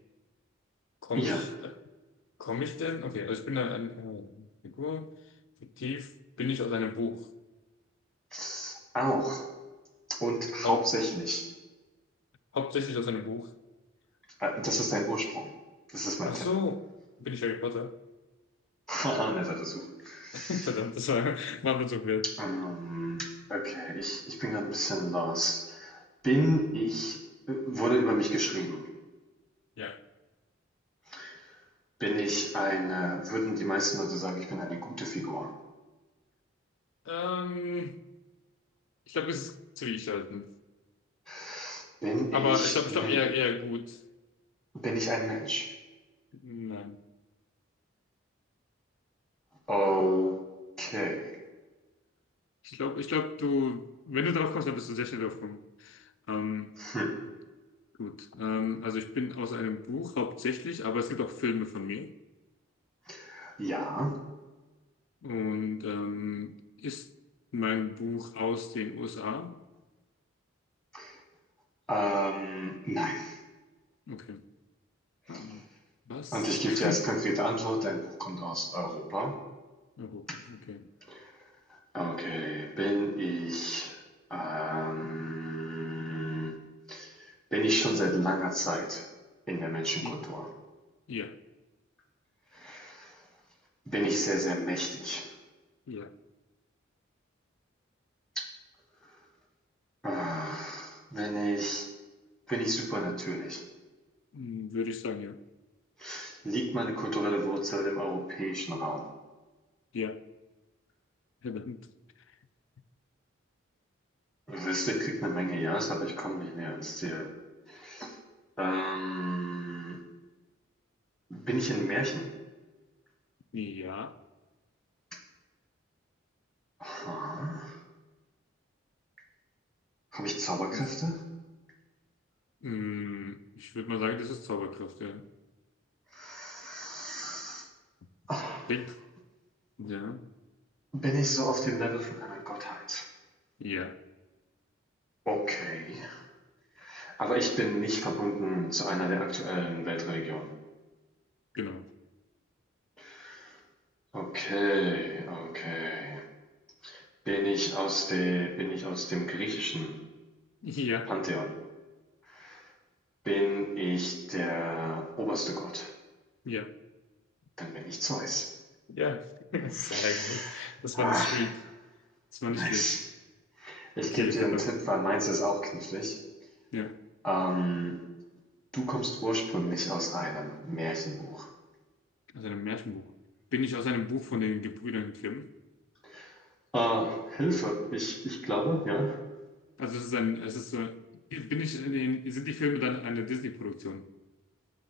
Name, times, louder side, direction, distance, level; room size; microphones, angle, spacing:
voice 1, 1.0-1.7 2.4-5.1 5.6-6.1 6.4-7.2 10.6-10.8 12.5-13.5 16.2-16.8 17.2-17.9 20.3-22.2 29.8-30.0 37.1-38.0 39.1-40.5 42.3-44.0 46.4-47.0 52.6-56.7 58.0-62.1 65.2-66.6 66.8-67.1 67.5-69.6 74.1-74.4 75.3-75.6 76.1-76.4 76.7-77.0 80.0-80.9 90.0-90.2 91.1-91.3 95.9-96.1 104.3-105.4 109.9-110.2 111.4-111.8 123.5-124.1 130.7-130.9 132.6-135.2 138.7-139.0 139.8-140.2 143.6-144.0 151.6-151.8 160.6-161.1 166.5-166.7 168.9-169.2 169.5-171.5 172.3-172.9 174.0-174.7 176.7-177.0 182.3-183.1 183.5-185.5 189.8-191.0 191.3-194.0, left 5 dB, 75° left, 0.4 m, -33 dB
voice 2, 8.3-9.4 10.1-11.4 14.4-15.5 15.9-16.5 18.9-20.7 22.4-27.2 27.5-28.9 31.1-31.6 32.0-35.5 41.3-43.2 44.7-45.7 49.7-50.4 50.8-51.3 56.8-57.1 63.1-64.1 70.9-71.2 71.9-73.4 75.3-75.6 76.3-79.3 81.1-81.3 81.7-84.0 84.3-86.5 86.9-89.0 89.5-90.5 92.5-93.2 93.9-95.3 98.4-98.5 100.0-101.9 102.5-103.6 106.0-109.1 114.5-117.3 117.7-118.2 118.6-120.0 121.3-122.3 126.8-127.8 130.1-131.2 136.1-137.7 138.3-138.7 140.9-143.1 145.3-146.3 146.8-150.5 153.0-153.6 154.1-156.2 156.8-160.0 161.0-161.5 162.3-162.7 163.2-165.9 167.6-168.5 169.8-171.5 172.5-173.0 173.6-176.2 177.2-178.0 178.7-181.5 186.0-186.3 186.7-189.2, equal, 5° left, 1.0 m, -31 dB
5.9 x 5.2 x 6.6 m
head